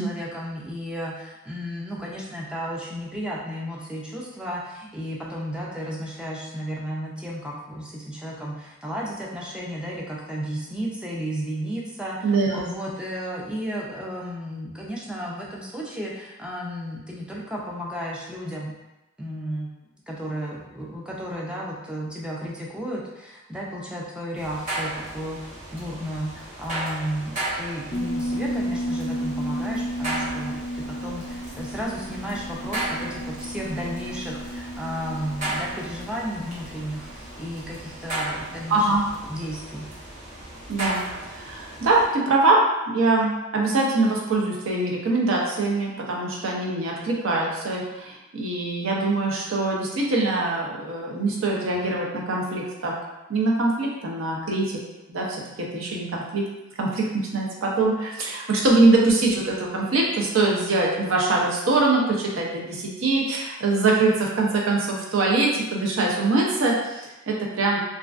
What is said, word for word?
человеком. И, м, ну, конечно, это очень неприятные эмоции и чувства. И потом, да, ты размышляешь, наверное, над тем, как с этим человеком наладить отношения, да, или как-то объясниться, или извиниться. Да. Вот, э, и, эм, конечно, в этом случае, ам, ты не только помогаешь людям, м, которые, э, которые, да, вот, э, тебя критикуют, да, и получают твою реакцию такую бурную, ам, ты и себе, конечно же, в этом помогаешь, потому что ты потом сразу снимаешь вопрос вот этих вот всех дальнейших, ам, да, переживаний внутренних и каких-то дальнейших Ага. действий. Да. Да, ты права. Я обязательно воспользуюсь твоими рекомендациями, потому что они мне откликаются. И я думаю, что действительно э, не стоит реагировать на конфликт так. Не на конфликт, а на критику. Да, все-таки это еще не конфликт. Конфликт начинается потом. Вот чтобы не допустить вот этого конфликта, стоит сделать два шага в сторону, почитать до десяти, закрыться в конце концов в туалете, подышать, умыться. Это прям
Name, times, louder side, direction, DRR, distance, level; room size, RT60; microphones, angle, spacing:
voice 1, 0.0-18.7 19.2-19.8 20.1-38.9 39.2-39.9, equal, 5° right, -3 dB, 0.3 m, -33 dB
voice 2, 12.2-12.7 38.7-39.0 40.7-42.6 42.9-52.9 53.3-54.7 55.1-56.4 56.8-57.1 57.3-67.8, right 2 dB, 70° right, -2 dB, 0.5 m, -23 dB
sound 1, 24.4-42.1, right 1 dB, 40° right, 0.8 m, -35 dB
Piano, 27.9-38.6, equal, 80° left, 0.4 m, -33 dB
2.3 x 2.3 x 2.3 m, 1.0 s
head